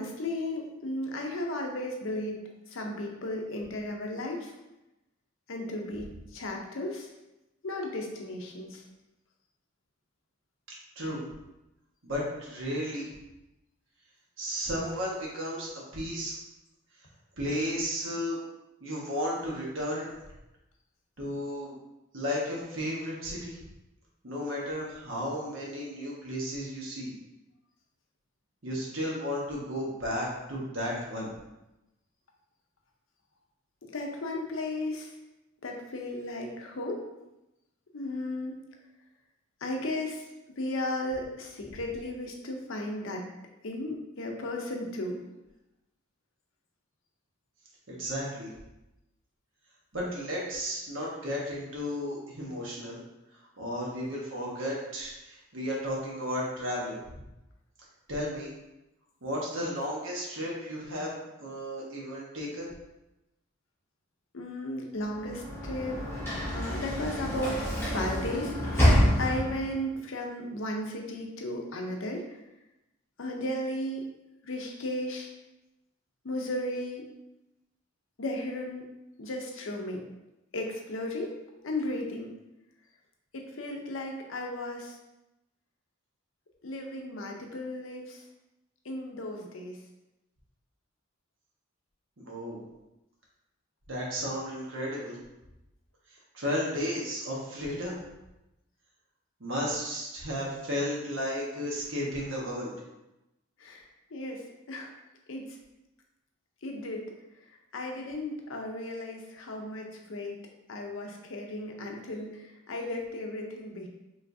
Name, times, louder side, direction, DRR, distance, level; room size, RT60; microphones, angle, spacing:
voice 1, 0.0-4.5 5.5-7.1 7.6-8.8 33.8-35.1 35.6-37.0 37.9-38.6 39.6-40.2 40.6-43.2 43.6-45.2 64.3-66.0 66.5-72.3 73.2-74.1 74.4-75.3 76.2-77.1 78.2-78.8 79.2-80.0 80.5-81.4 81.6-82.3 83.3-85.0 86.6-88.2 88.8-89.8 103.6-104.9 105.3-105.6 106.6-107.0 107.7-110.4 110.7-113.9, left 1 dB, 80° left, 1 dB, 0.7 m, -35 dB
voice 2, 11.0-11.3 12.0-13.1 14.4-16.3 17.4-18.4 18.8-20.1 21.2-21.8 22.1-23.6 24.2-27.1 28.6-31.3 47.9-48.5 49.9-53.0 53.6-57.0 58.1-58.5 59.2-62.7 92.2-92.6 93.9-95.2 96.3-97.9 99.4-102.7, equal, 75° right, -4 dB, 1.2 m, -33 dB
Sliding door / Slam, 65.1-69.8, equal, 10° left, 1.1 m, -27 dB
4.9 x 3.3 x 2.7 m, 0.95 s
head